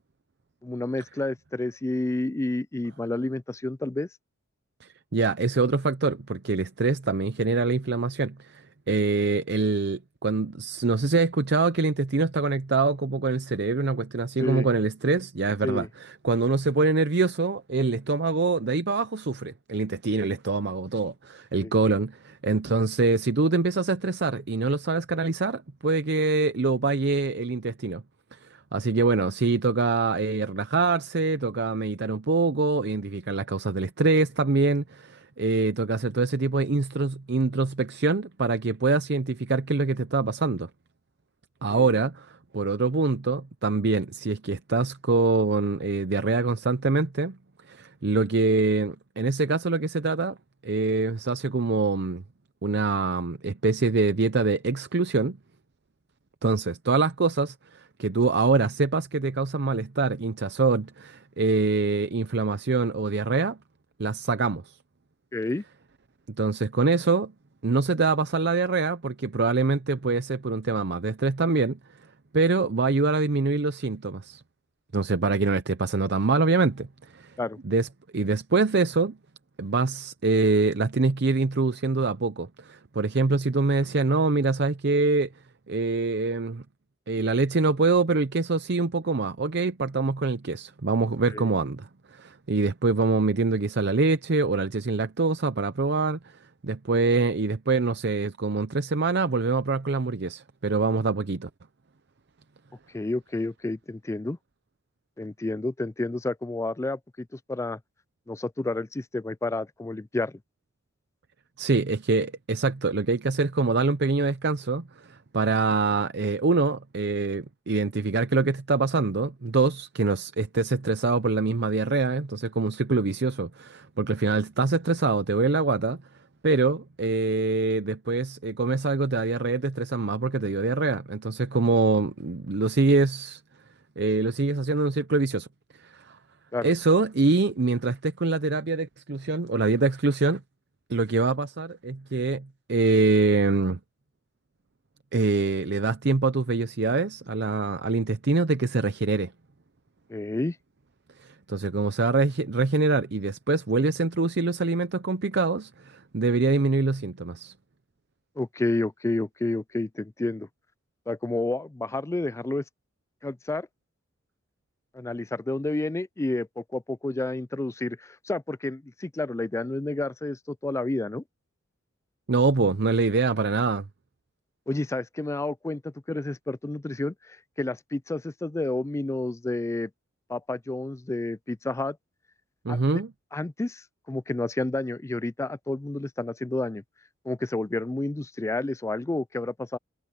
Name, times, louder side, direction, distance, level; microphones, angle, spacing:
voice 1, 0.6-4.1 14.4-14.7 15.6-15.9 21.6-21.7 41.7-41.9 65.3-65.6 77.4-77.6 91.3-91.5 102.9-104.4 105.2-107.8 108.3-110.3 136.5-136.7 150.1-150.6 158.4-160.5 161.1-162.6 163.2-163.7 164.9-171.2 174.7-179.9 180.3-182.0 182.7-182.8 183.3-186.8 187.2-189.8, left 2 dB, 15° left, 0.4 m, -30 dB
voice 2, 4.8-28.0 28.4-40.7 41.6-47.4 47.7-50.4 50.6-52.2 52.6-55.4 56.4-63.6 64.0-64.8 66.4-67.3 67.6-71.8 72.3-74.4 74.9-76.9 77.1-77.3 77.6-77.9 78.1-79.2 79.6-85.3 85.7-86.6 87.1-96.2 96.6-101.5 111.6-126.0 126.4-133.4 134.0-135.5 135.8-136.2 136.6-140.4 140.9-143.8 145.1-149.3 151.5-157.5 172.3-173.8 182.6-183.1, right 3 dB, 60° right, 0.7 m, -24 dB
head